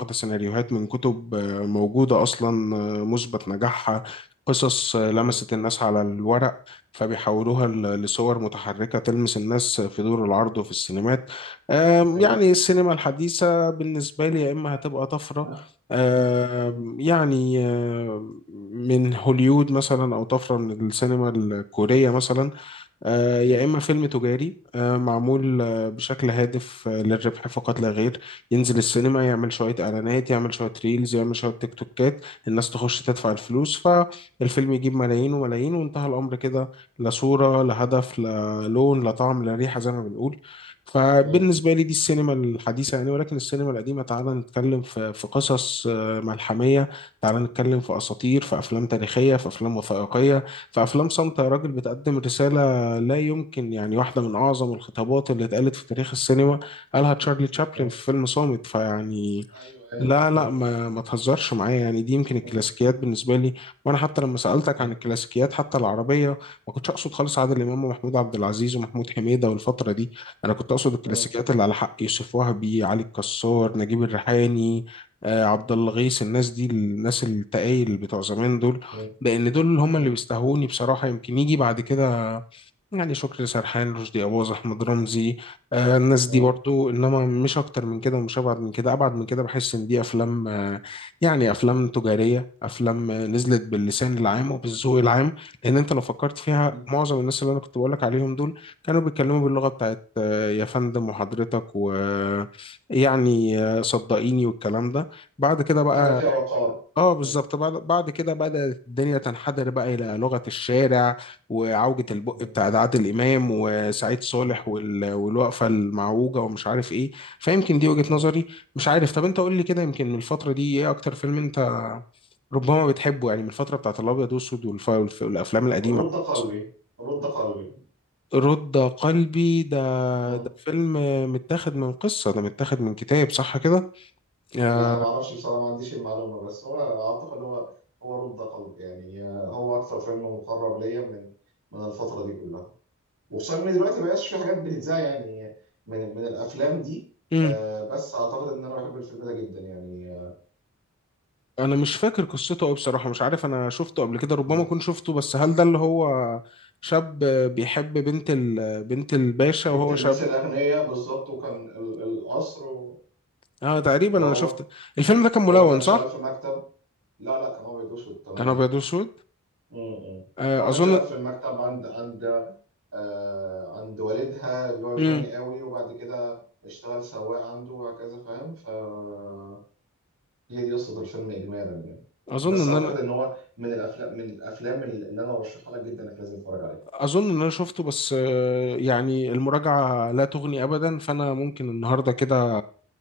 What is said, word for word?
واخدة سيناريوهات من كتب آه، موجودة أصلا، آه، مثبت نجاحها، قصص آه، لمست الناس على الورق، فبيحولوها ل- لصور متحركة تلمس الناس في دور العرض وفي السينمات. آم، يعني السينما الحديثة بالنسبة لي يا إما هتبقى طفرة، آم، يعني آم، من هوليود مثلا، أو طفرة من السينما الكورية مثلا، آه، يا إما فيلم تجاري آه، معمول آه، بشكل هادف آه، للربح فقط لا غير. ينزل السينما، يعمل شوية إعلانات، يعمل شوية ريلز، يعمل شوية تيك توكات، الناس تخش تدفع الفلوس، فالفيلم يجيب ملايين وملايين، وانتهى الأمر كده. لا صورة، لا هدف، لا لون، لا طعم، لا ريحة، زي ما بنقول. فبالنسبة لي دي السينما الحديثة يعني. ولكن السينما القديمة، تعالى نتكلم في في قصص آه، ملحمية، تعالى نتكلم في أساطير، في أفلام تاريخية، في أفلام وثائقية، في أفلام صامتة يا راجل بتقدم رسالة لا يمكن. يعني واحدة من أعظم الخطابات اللي اتقالت في تاريخ السينما قالها تشارلي تشابلن في فيلم صامت. فيعني ايوه ايوه. لا لا، ما ما تهزرش معايا يعني. دي يمكن الكلاسيكيات بالنسبة لي. وأنا حتى لما سألتك عن الكلاسيكيات حتى العربية، ما كنتش أقصد خالص عادل إمام ومحمود عبد العزيز ومحمود حميدة والفترة دي. أنا كنت أقصد اه الكلاسيكيات اللي على حق يوسف وهبي، علي الكسار، نجيب الريحاني، آه، عبد الله غيث، الناس دي، الناس التقايل بتوع زمان دول. اه لان دول هم اللي بيستهوني بصراحه. يمكن يجي بعد كده يعني شكري سرحان، رشدي اباظه، احمد رمزي، آه الناس دي اه برضو، انما مش اكتر من كده ومش ابعد من كده. ابعد من كده بحس ان دي افلام آه يعني افلام تجاريه، افلام آه نزلت باللسان العام وبالذوق العام. لان انت لو فكرت فيها، معظم الناس اللي انا كنت بقول لك عليهم دول كانوا بيتكلموا باللغه بتاعت آه يا فندم وحضرتك، ويعني آه صدقيني والكلام ده. بعد كده حاجة بقى، فيها وقار. اه بالظبط، بعد بعد كده بدأت الدنيا تنحدر بقى إلى لغة الشارع، وعوجة البق بتاع عادل إمام وسعيد صالح وال- والوقفة المعوجة ومش عارف إيه. فيمكن دي وجهة نظري. مش عارف، طب أنت قول لي كده، يمكن من الفترة دي إيه أكتر فيلم أنت ربما بتحبه يعني، من الفترة بتاعت الأبيض وأسود والف- والف- والأفلام القديمة؟ رد قلبي، رد قلبي. رد قلبي ده، ده اه فيلم متاخد من قصة، ده متاخد من كتاب، صح كده؟ لا آه، ما اعرفش بصراحة، ما عنديش المعلومة، بس هو اعتقد هو هو رد قلبي يعني. آه، هو اكتر فيلم مقرب ليا من من الفترة دي كلها. وخصوصا ان دلوقتي ما بقاش في حاجات بتتذاع يعني من من الافلام دي. آه، بس اعتقد ان انا بحب الفيلم ده جدا يعني. انا مش فاكر قصته قوي بصراحه، مش عارف، انا شفته قبل كده، ربما اكون شفته، بس هل ده اللي هو شاب بيحب بنت ال... بنت الباشا بنت وهو الناس شاب؟ الاغنياء بالظبط، وكان ال- القصر و... اه تقريبا انا شفت. اه الفيلم ده كان هو ملون كان شغال صح؟ في مكتب. لا لا، كان ابيض واسود كان تماما. ابيض واسود. م-م. آه هو كان شغال اظن. في المكتب عند عند آه عند والدها اللي هو امم غني قوي، وبعد كده اشتغل سواق عنده وهكذا، فاهم؟ ف هي دي قصة الفيلم إجمالا يعني. اظن بس ان انا أعتقد إن هو من الأفلام من الأفلام اللي أنا برشحها لك جدا إنك لازم تتفرج عليها. اظن ان انا شفته، بس آه يعني المراجعه لا تغني ابدا. فانا ممكن النهارده كده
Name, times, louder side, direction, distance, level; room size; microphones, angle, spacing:
voice 1, 0.0-15.5 15.9-59.7 60.0-66.6 66.8-82.6 82.9-106.2 107.0-122.0 122.5-126.0 128.3-130.4 130.7-133.8 134.5-135.0 147.3-147.5 151.6-156.4 156.8-160.2 163.6-164.5 165.0-166.0 168.4-169.1 170.4-171.0 175.0-175.2 182.3-182.9 186.9-192.6, left 3 dB, 25° left, 0.5 m, -23 dB
voice 2, 59.5-60.1 60.4-60.5 62.5-62.6 64.8-64.9 71.0-71.2 78.9-79.1 79.9-80.1 86.3-86.5 96.7-96.8 105.9-106.7 107.2-107.3 112.3-112.5 114.4-114.6 118.1-118.2 125.8-126.7 127.0-127.8 130.2-130.5 134.7-137.7 138.0-141.3 141.7-142.6 143.3-145.5 145.9-147.0 147.4-150.3 154.5-154.6 159.7-162.9 164.1-164.5 165.5-166.6 167.2-168.6 169.7-170.2 170.6-172.5 172.9-176.4 176.6-179.6 180.5-182.0 182.4-183.3 183.6-186.8, right 1 dB, 80° right, 5.4 m, -29 dB
15.5 x 8.5 x 2.7 m
head